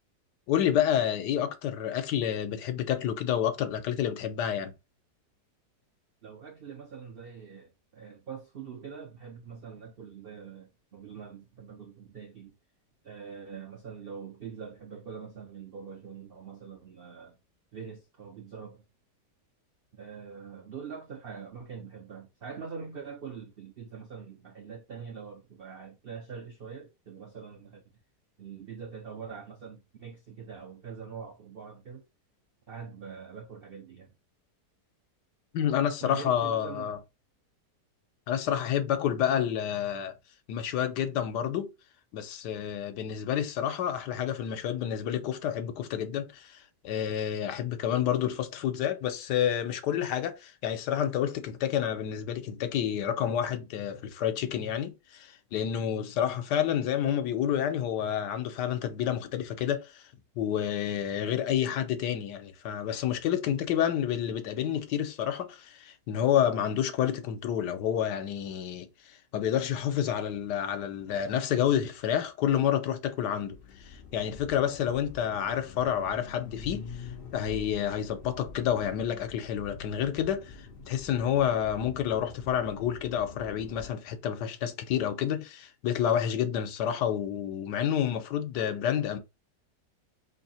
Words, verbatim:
قول لي بقى ايه اكتر اكل بتحب تاكله كده واكتر الاكلات اللي بتحبها يعني. لو اكل مثلا زي آه، الفاست فود وكده، بحب مثلا اكل زي ماكدونالدز، بحب اكل كنتاكي. آه مثلا لو بيتزا بحب اكلها مثلا من بابا جون، او مثلا آه، فينيس او بيتزا هات. آه دول اكتر حاجه اماكن بحبها. ساعات مثلا ممكن اكل في البيتزا مثلا محلات تانية لو بتبقى اكلها شرقي شويه، تبقى مثلا البيتزا بتاعتها عباره عن مثلا ميكس كده او كذا نوع في بعض كده. ساعات ب- باكل الحاجات دي يعني. انا ما الصراحه غير مثلا. انا الصراحه احب اكل بقى ال- المشويات جدا برضو. بس آه، بالنسبه لي الصراحه احلى حاجه في المشويات بالنسبه لي كفته، احب الكفته جدا. آه، احب كمان برضو الفاست فود زيك، بس آه، مش كل حاجه يعني. الصراحه انت قلت كنتاكي، انا بالنسبه لي كنتاكي رقم واحد آه، في الفرايد تشيكن يعني. لانه الصراحه فعلا زي ما هما بيقولوا يعني هو عنده فعلا تتبيله مختلفه كده وغير اي حد تاني يعني. فبس مشكله كنتاكي بقى ان اللي بتقابلني كتير الصراحه ان هو ما عندوش كواليتي كنترول، او هو يعني ما بيقدرش يحافظ على ال على ال نفس جوده الفراخ كل مره تروح تاكل عنده. يعني الفكره بس لو انت عارف فرع وعارف حد فيه هي هيظبطك كده وهيعمل لك اكل حلو، لكن غير كده تحس ان هو ممكن لو رحت فرع مجهول كده او فرع بعيد مثلا في حته ما فيهاش ناس كتير او كده بيطلع وحش جدا الصراحه، ومع انه المفروض براند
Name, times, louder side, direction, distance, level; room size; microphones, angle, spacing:
voice 1, 0.5-4.7 35.5-37.0 38.3-40.1 40.5-41.7 42.1-60.0 60.4-89.2, left 9 dB, 85° left, 1.3 m, -29 dB
voice 2, 6.2-12.6 13.0-17.4 17.7-18.8 19.9-27.8 28.4-32.1 32.7-34.1 36.0-37.0, right 6 dB, 85° right, 0.5 m, -44 dB
sound 1, 73.5-83.9, left 5 dB, 65° left, 0.5 m, -46 dB
3.1 x 2.7 x 4.1 m
omnidirectional pair, 1.8 m